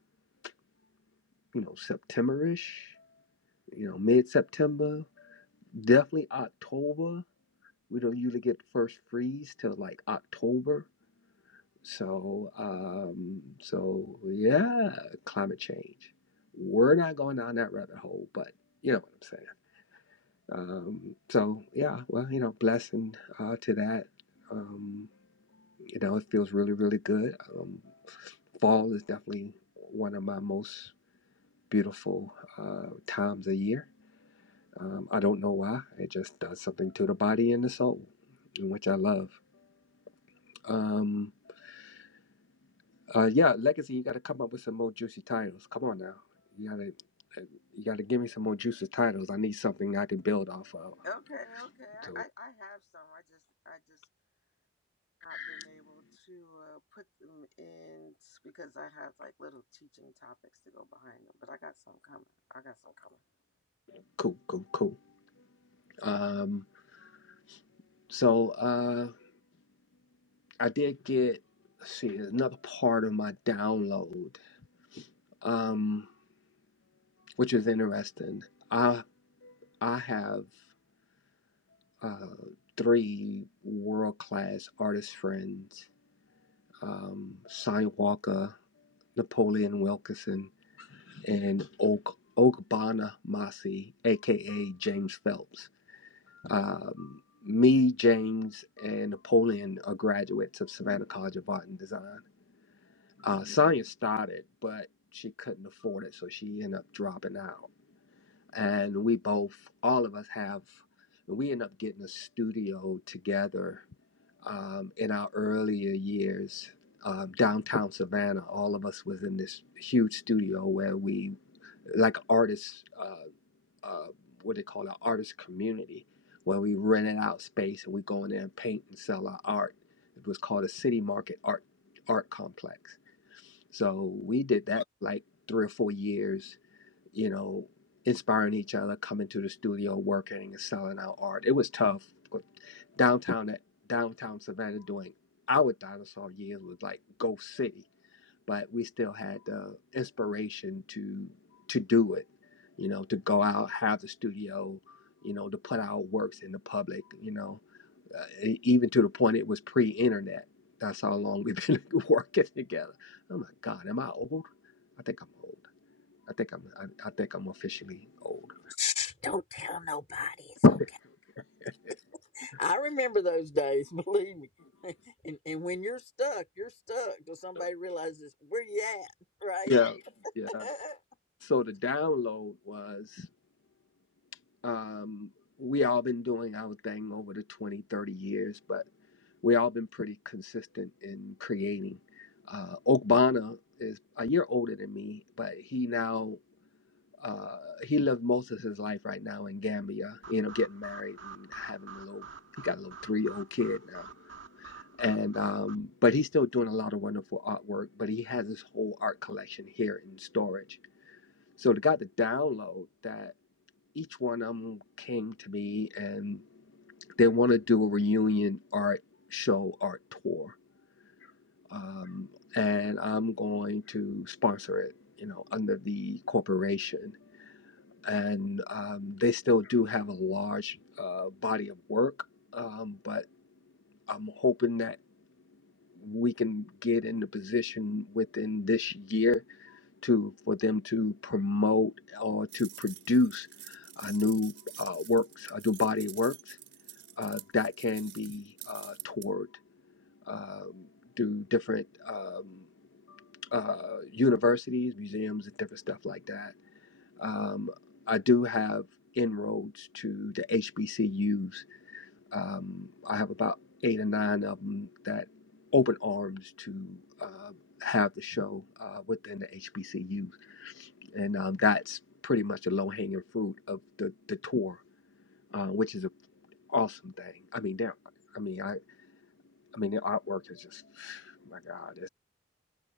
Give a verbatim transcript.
you know, September-ish, you know, mid-September, definitely October. We don't usually get the first freeze till like October. So, um, so yeah, climate change. We're not going down that rabbit hole, but you know what I'm saying. Um, so yeah, well, you know, blessing uh, to that. Um, you know, it feels really, really good. Um, fall is definitely one of my most beautiful uh, times a year. Um, I don't know why. It just does something to the body and the soul, which I love. Um, uh, yeah, Legacy, you got to come up with some more juicy titles. Come on now, you gotta, you gotta give me some more juicy titles. I need something I can build off of. Okay, okay, so, I, I have some. I just, I just not been able to uh, put them in because I have like little teaching topics to go behind them. But I got some coming. I got some coming. Cool, cool, cool. Um, so uh, I did get, let's see, another part of my download, um, which is interesting. I I have uh, three world-class artist friends: um, Cy Walker, Napoleon Wilkerson, and Oak. Ogbonna Massey, aka James Phelps. Um, me, James, and Napoleon are graduates of Savannah College of Art and Design. Uh, Sonya started, but she couldn't afford it, so she ended up dropping out. And we both, all of us have, we ended up getting a studio together um, in our earlier years. Uh, downtown Savannah, all of us was in this huge studio where we like artists, uh, uh, what they call an artist community, where we rented out space and we go in there and paint and sell our art. It was called a City Market Art Art Complex. So we did that like three or four years, you know, inspiring each other, coming to the studio, working and selling our art. It was tough. Downtown at downtown Savannah doing our dinosaur years was like Ghost City, but we still had the inspiration to to do it, you know, to go out, have the studio, you know, to put our works in the public, you know, uh, even to the point it was pre-internet. That's how long we've been working together. Oh my God, am I old? I think I'm old. I think I'm. I, I think I'm officially old. Don't tell nobody. It's okay. I remember those days. Believe me. And and when you're stuck, you're stuck till somebody realizes where you at, right? Yeah, yeah. So the download was, um, we all been doing our thing over the twenty, thirty years, but we all been pretty consistent in creating. Uh, Ogbonna is a year older than me, but he now, uh, he lived most of his life right now in Gambia, you know, getting married and having a little, he got a little three-year-old kid now. And um, but he's still doing a lot of wonderful artwork, but he has his whole art collection here in storage. So they got the download that each one of them came to me and they want to do a reunion art show, art tour. Um, and I'm going to sponsor it, you know, under the corporation. And um, they still do have a large uh, body of work, um, but I'm hoping that we can get in the position within this year to for them to promote or to produce a new uh, works, a new body of works uh, that can be uh, toured um, to different um, uh, universities, museums, and different stuff like that. Um, I do have inroads to the H B C Us. Um, I have about eight or nine of them that open arms to uh, have the show uh, within the H B C Us. And um, that's pretty much a low-hanging fruit of the, the tour, uh, which is an awesome thing. I mean, they're, I mean, I, I mean, their artwork is just, my God, it's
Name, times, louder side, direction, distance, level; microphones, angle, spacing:
voice 1, 1.5-3.0 3.7-5.4 5.7-7.2 7.9-10.8 11.8-16.1 16.5-18.5 18.8-19.5 20.5-24.1 24.5-25.1 25.8-28.4 28.6-30.9 31.7-33.8 34.8-38.1 38.5-39.4 40.6-42.1 43.1-46.2 46.6-46.9 47.3-47.5 47.7-51.0 52.1-52.2 55.3-55.6 63.9-65.0 66.0-66.6 66.9-67.1 67.5-67.6 68.1-69.3 70.6-71.4 71.8-74.5 74.9-75.1 75.4-76.1 77.4-79.0 79.4-79.5 79.8-80.5 82.0-85.9 86.7-88.6 89.2-90.5 90.8-96.0 96.3-102.2 103.2-104.9 105.1-107.7 108.5-110.8 111.3-113.8 114.4-116.7 117.0-123.3 123.8-124.1 124.4-126.0 126.5-129.7 130.2-131.6 132.1-133.0 133.3-135.2 135.5-136.6 137.1-137.7 138.0-143.6 143.9-145.1 145.5-147.8 148.5-151.3 151.7-152.2 152.8-157.6 158.1-160.4 160.8-164.5 165.1-165.5 166.4-168.7 170.6-170.9 171.6-171.9 177.6-177.7 179.7-180.0 180.4-180.7 181.4-183.3 184.6-185.3 185.6-188.8 189.4-196.4 197.2-202.3 202.6-210.8 211.1-211.2 211.6-213.3 214.0-216.4 217.2-219.0 219.3-220.5 221.7-227.7 228.0-232.2 232.5-233.3 234.1-235.0 236.0-246.6 247.2-249.5 250.3-250.9 251.2-252.7 253.1-253.2 253.5-256.5 257.2-257.7 258.1-258.9 259.1-265.3 265.7-274.8 275.5-276.1 276.7-277.9 278.3-278.8 279.7-282.1, left 4 dB, 90° left, 0.7 m, -30 dB
voice 2, 51.0-54.0 55.2-60.4 60.7-62.2 62.5-63.2, left 4 dB, 60° left, 2.5 m, -48 dB
voice 3, 168.8-170.5 172.3-174.5 174.8-179.1 179.4-179.7 180.5-181.0, left 2 dB, 35° left, 2.6 m, -33 dB
sound 1, 200.2-205.7, right 7 dB, 85° right, 2.2 m, -48 dB
sound 2, 242.5-249.3, right 15 dB, 70° right, 3.3 m, -48 dB
head